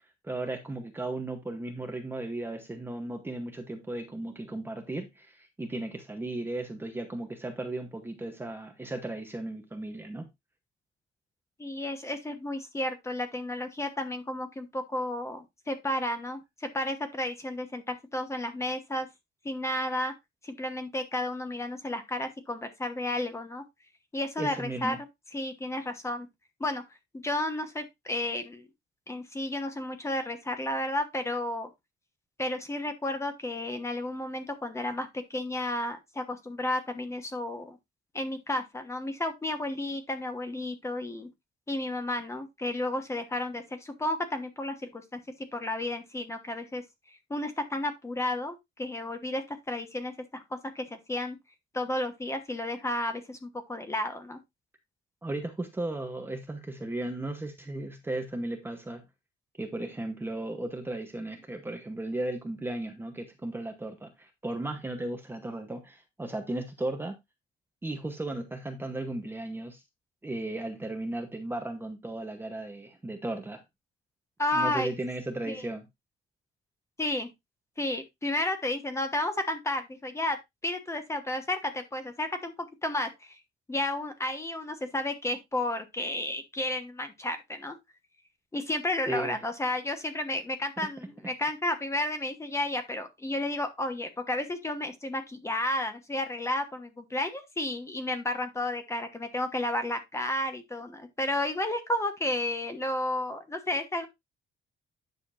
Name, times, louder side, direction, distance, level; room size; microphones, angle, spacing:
voice 1, 0.2-10.3 24.4-25.0 55.2-59.0 59.6-67.2 67.8-69.8 70.2-73.6 74.5-75.8 89.1-89.4 90.8-90.9, right 2 dB, 10° right, 1.0 m, -35 dB
voice 2, 11.6-19.1 19.4-20.1 20.4-23.6 24.1-24.9 25.3-26.3 26.6-26.8 27.1-28.7 29.1-31.7 32.4-37.8 38.1-41.3 41.7-45.2 45.5-46.8 47.1-50.4 50.7-51.4 51.7-54.4 74.4-75.0 75.5-75.6 77.0-77.3 77.8-80.4 80.6-83.4 83.7-87.8 88.5-104.1, left 1 dB, 15° left, 1.1 m, -32 dB
9.9 x 6.6 x 2.6 m
cardioid pair, 170°, 20 cm